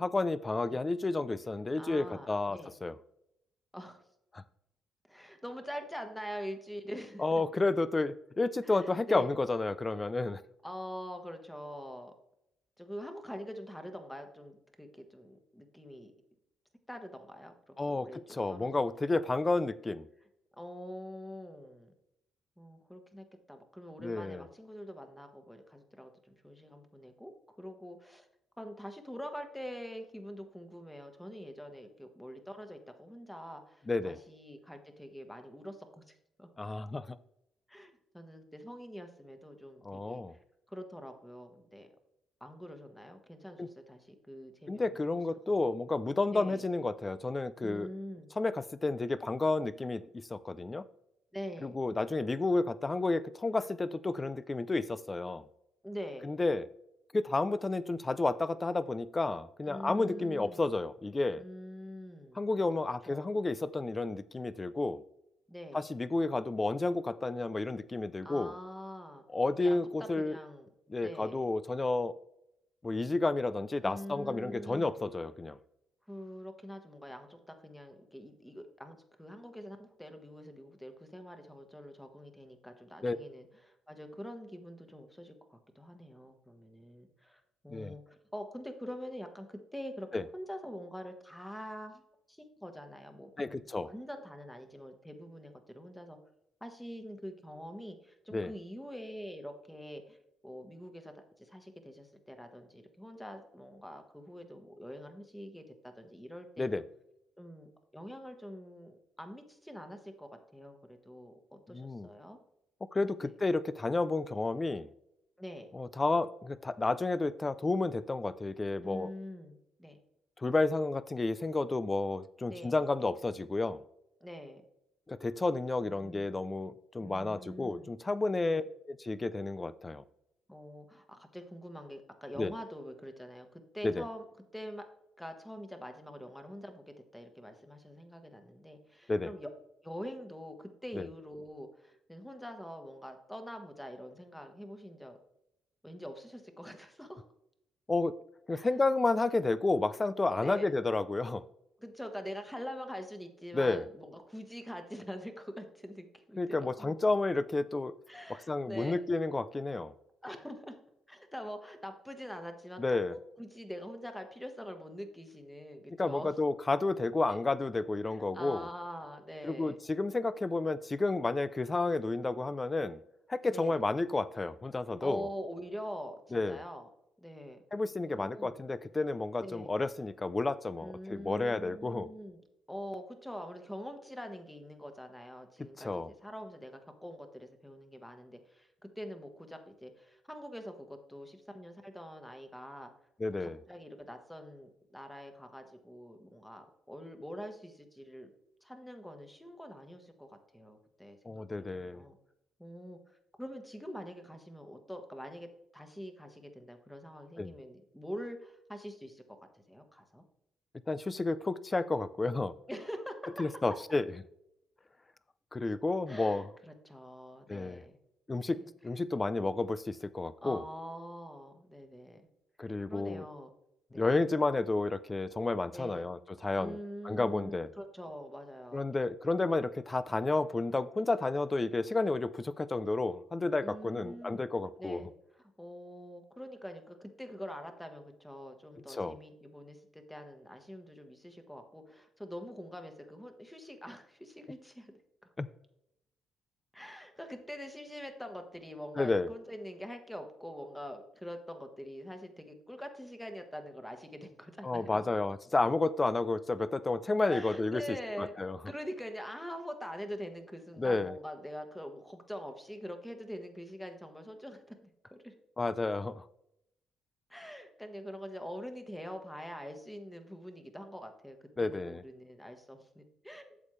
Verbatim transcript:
학원이 방학이 한 일 주일 정도 있었는데 일 주일 아 갔다 네. 왔었어요. 어. 너무 짧지 않나요? 일 주일은? 어 그래도 또 일 주일 동안 또 할 게 없는 네. 거잖아요 그러면은. 어 그렇죠. 저 그 한국 가니까 좀 다르던가요? 좀 그렇게 좀 느낌이 색다르던가요? 그렇게 어 뭐 일 주일 그쵸. 뭔가 어 되게 반가운 느낌. 어. 어 그렇긴 했겠다. 막 그러면 오랜만에 막 네. 친구들도 만나고 뭐 가족들하고도 좀 좋은 시간 보내고 그러고 약간 다시 돌아갈 때 기분도 궁금해요. 저는 예전에 이렇게 멀리 떨어져 있다가 혼자 네네. 다시 갈 때 되게 많이 울었었거든요. 아. 저는 그때 성인이었음에도 좀 되게 어. 그렇더라고요. 근데 안 그러셨나요? 근 괜찮으셨어요? 다시 그 근데 재미없는 그런 곳으로 것도 뭔가 네. 무덤덤해지는 것 같아요. 저는 그 음. 처음에 갔을 때는 되게 반가운 느낌이 있었거든요. 네. 그리고 나중에 미국을 갔다 한국에 그 처음 갔을 때도 또 그런 느낌이 또 있었어요. 네. 근데 그다음부터는 좀 자주 왔다 갔다 하다 보니까 그냥 아무 느낌이 음. 없어져요. 이게 음. 한국에 오면 아 계속 그쵸. 한국에 있었던 이런 느낌이 들고 네. 다시 미국에 가도 뭐 '언제 한국 갔다 왔냐.' 뭐 이런 느낌이 들고 아. 어디 양쪽 다 곳을 그냥 네 네. 가도 전혀 뭐 이질감이라든지 낯선감 이런 게 전혀 음. 없어져요 그냥. 그렇긴 하죠. 뭔가 양쪽 다 그냥 이게 이 이거 양쪽 그 한국에서는 한국대로 미국에서 미국대로 그 생활에 저절로 적응이 되니까 좀 네. 나중에는 맞아요. 그런 기분도 좀 없어질 것 같기도 하네요 그러면은. 네. 어. 어 근데 그러면은 약간 그때 그렇게 네. 혼자서 뭔가를 다 하신 거잖아요. 뭐 네 그쵸. 완전 다는 아니지만 대부분의 것들을 혼자서 하신 그 경험이 좀 그 네. 이후에 이렇게 뭐 미국에서 다 이제 사시게 되셨을 때라든지 이렇게 혼자 뭔가 그 후에도 뭐 여행을 하시게 됐다든지 이럴 때도 네네. 좀 영향을 좀 안 미치진 않았을 것 같아요 그래도. 음. 어떠셨어요? 어 그래도 네. 그때 이렇게 다녀본 경험이 네. 어 다 그 다 나중에도 다 도움은 됐던 것 같아요. 이게 뭐 음. 네. 돌발 상황 같은 게 이 생겨도 뭐 좀 네. 긴장감도 없어지고요. 네. 그러니까 대처 능력 이런 게 음. 너무 좀 많아지고 음. 좀 차분해지게 되는 것 같아요. 어. 아 갑자기 궁금한 게 아까 네. 영화도 왜 그랬잖아요. 그때 네네. 처음 그때가 처음이자 마지막으로 영화를 혼자 보게 됐다 이렇게 말씀하셔서 생각이 났는데 네네. 그럼 여 여행도 그때 네. 이후로는 혼자서 뭔가 '떠나 보자.' 이런 생각 해 보신 적 왠지 없으셨을 것 같아서. 어 그 생각만 하게 되고 막상 또 안 하게 네. 되더라고요. 그쵸. 그러니까 내가 가려면 갈 수는 네. 있지만 뭔가 굳이 가진 않을 것 같은 느낌이 그러니까 뭐 들어서. 장점을 이렇게 또 막상 못 네. 느끼는 것 같긴 해요. 그러니까 뭐 나쁘진 않았지만 또 네. 꼭 굳이 내가 혼자 갈 필요성을 못 느끼시는 그러니까 그쵸. 뭔가 또 가도 되고 안 네. 가도 되고 이런 거고 아 그리고 네. 지금 생각해 보면 지금 만약에 그 상황에 놓인다고 하면은 할 게 정말 네. 많을 것 같아요 어 혼자서도. 오히려 네. 진짜요? 네. 해 볼 수 있는 게 많을 것 어 같은데 그때는 뭔가 좀 네. 어렸으니까 몰랐죠 뭐 어떻게 뭘 해야 되고. 음. 어 그쵸. 아무래도 경험치라는 게 있는 거잖아요. 지금까지 이제 그쵸. 살아오면서 내가 겪어온 것들에서 배우는 게 많은데 그때는 뭐 고작 이제 한국에서 그것도 십삼 년 살던 아이가 네네. 갑자기 이렇게 낯선 나라에 가 가지고 뭔가 뭘 뭘 할 수 있을지를 찾는 거는 쉬운 건 아니었을 것 같아요 그때 어 생각해 네네. 보면. 어 그러면 지금 만약에 가시면 어떠 그러니까 만약에 다시 가시게 된다면 그런 상황이 네. 생기면 뭘 하실 수 있을 것 같으세요 가서? 일단 휴식을 푹 취할 것 같고요 스트레스 없이. 그리고 뭐 그렇죠. 네 네. 음식 음식도 많이 먹어 볼 수 있을 것 같고 아 네네. 그리고 그러네요. 네. 여행지만 해도 이렇게 정말 네. 많잖아요 또 자연 안 가 본 음 데. 그렇죠. 맞아요. 그런데 그런 데만 이렇게 다 다녀본다고 혼자 다녀도 이게 시간이 오히려 부족할 정도로 한두 달 갖고는 안 될 음 것 네. 같고. 어 그러니깐요. 그 그때 그걸 알았다면 그쵸. 좀 더 그쵸. 재미있게 보냈을 듯해 하는 아쉬움도 좀 있으실 것 같고 저 너무 공감했어요. 그 혼 휴식 아 휴식을 취하는 거. 그러니까 그때는 심심했던 것들이 뭔가 이렇게 네네. 혼자 있는 게 할 게 없고 뭔가 그랬던 것들이 사실 되게 꿀 같은 시간이었다는 걸 아시게 된 어 거잖아요. 맞아요. 진짜 아무것도 안 하고 진짜 몇 달 동안 책만 읽어도 읽을 수 있을 것 네. 같아요. 그러니깐요. 아무것도 안 해도 되는 그 순간 네. 뭔가 내가 그 뭐 걱정 없이 그렇게 해도 되는 그 시간이 정말 소중하다는 거를 맞아요. 그러니깐요. 그런 거 이제 어른이 되어 봐야 알 수 있는 부분이기도 한 것 같아요. 그때 네네. 모르는 알 수 없는.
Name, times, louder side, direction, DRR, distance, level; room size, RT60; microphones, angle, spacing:
voice 1, 0.0-2.9 4.3-4.4 7.2-10.4 17.8-20.1 24.0-24.4 33.9-34.2 36.6-37.2 39.8-40.3 43.6-43.7 44.7-47.9 48.4-50.9 51.6-55.5 56.2-56.7 57.1-61.4 62.4-65.0 65.7-68.6 69.3-70.4 70.9-72.2 72.8-75.6 83.0-83.2 87.7-87.9 90.1-90.2 93.4-93.9 98.3-98.5 106.6-106.8 111.7-112.1 112.9-114.9 115.7-119.1 120.4-123.8 125.1-130.0 132.4-132.5 133.8-134.0 139.1-139.3 141.0-141.1 147.9-148.2 148.5-151.4 153.5-153.9 156.4-158.0 158.3-159.9 162.8-163.1 166.0-168.7 169.4-173.0 173.3-175.3 176.3-176.6 177.7-182.1 185.8-186.1 193.2-193.6 201.3-202.0 207.4-207.5 210.9-212.5 213.4-214.0 215.5-216.5 217.5-217.8 218.3-218.6 218.8-220.6 222.6-223.2 223.9-226.8 227.0-227.7 228.7-235.0 238.9-239.1 245.4-245.5 249.0-249.3 254.6-258.6 260.8-261.2 265.6-266.2 271.6-272.0, left 3 dB, 25° left, 16 dB, 0.5 m, -31 dB
voice 2, 1.8-2.7 3.7-4.0 5.1-7.4 8.6-9.3 10.6-12.1 12.8-16.1 16.9-18.8 19.1-19.2 20.6-21.9 22.6-27.3 27.6-28.3 28.6-36.5 37.7-40.4 40.7-41.9 42.4-45.0 45.5-45.6 46.3-46.6 47.6-48.3 51.3-51.8 55.8-56.3 59.7-60.6 61.4-62.4 63.1-63.3 65.5-65.8 68.2-69.2 69.6-69.8 70.1-70.7 71.0-71.4 73.8-75.0 76.1-92.0 92.3-96.2 96.6-100.2 100.4-106.9 107.4-112.4 113.2-113.3 115.4-115.7 118.8-120.0 122.5-122.8 124.2-124.6 125.8-126.3 127.0-127.9 128.4-128.6 130.5-134.2 134.5-134.9 135.2-139.5 139.8-145.2 145.8-147.2 148.5-148.7 150.4-150.7 151.8-157.0 158.1-159.0 160.2-160.8 161.1-166.4 167.3-167.4 168.1-169.8 173.4-173.8 175.0-176.8 177.2-177.6 178.0-178.6 179.4-179.7 180.8-182.4 182.7-192.9 193.4-198.3 198.6-202.2 202.6-209.2 209.7-210.2 212.7-213.4 216.1-216.4 216.8-218.0 218.5-218.7 220.4-222.3 222.9-223.5 223.9-224.1 225.7-226.1 226.6-228.8 233.6-234.4 234.8-235.1 235.6-245.0 246.7-255.1 257.3-258.3 258.6-265.3 267.3-273.6, equal, 5° left, 6 dB, 1.4 m, -45 dB
8.4 x 7.2 x 3.3 m, 0.79 s
cardioid pair, 90°, 0 cm